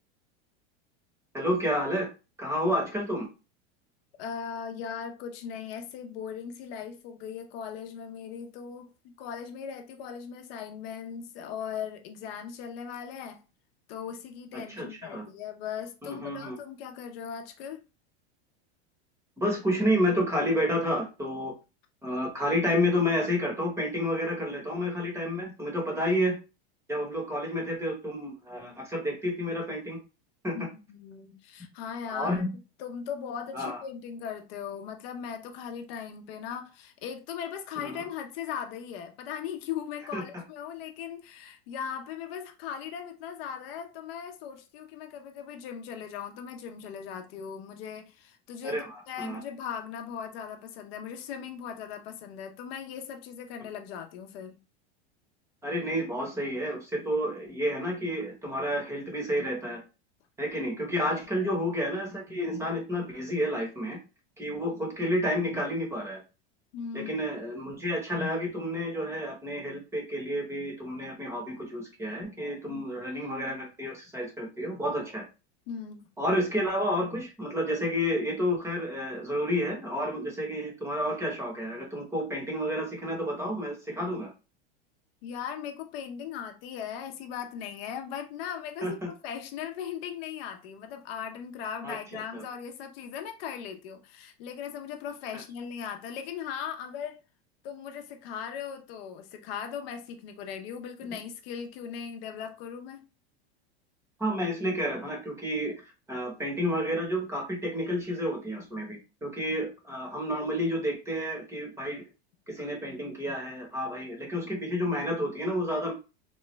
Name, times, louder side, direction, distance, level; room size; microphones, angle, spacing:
voice 1, 1.3-2.1 2.4-3.3 14.5-15.2 16.0-16.6 19.4-21.5 22.0-26.4 26.9-30.0 30.4-30.6 32.1-32.5 33.5-33.8 37.8-38.0 40.1-40.2 48.6-48.8 49.2-49.4 55.6-59.8 60.4-64.0 64.4-66.2 66.9-75.2 76.2-84.3 88.8-89.1 91.8-92.0 92.3-92.4 104.2-105.7 106.1-112.0 112.5-115.9, equal, 10° right, 0.8 m, -30 dB
voice 2, 4.2-13.4 13.9-17.8 30.5-32.4 32.8-54.6 64.5-64.6 66.7-67.2 72.7-73.0 75.7-76.1 85.2-97.2 97.6-103.0, left 8 dB, 65° left, 0.6 m, -39 dB
3.1 x 2.2 x 3.0 m
supercardioid pair, 135°, 32 cm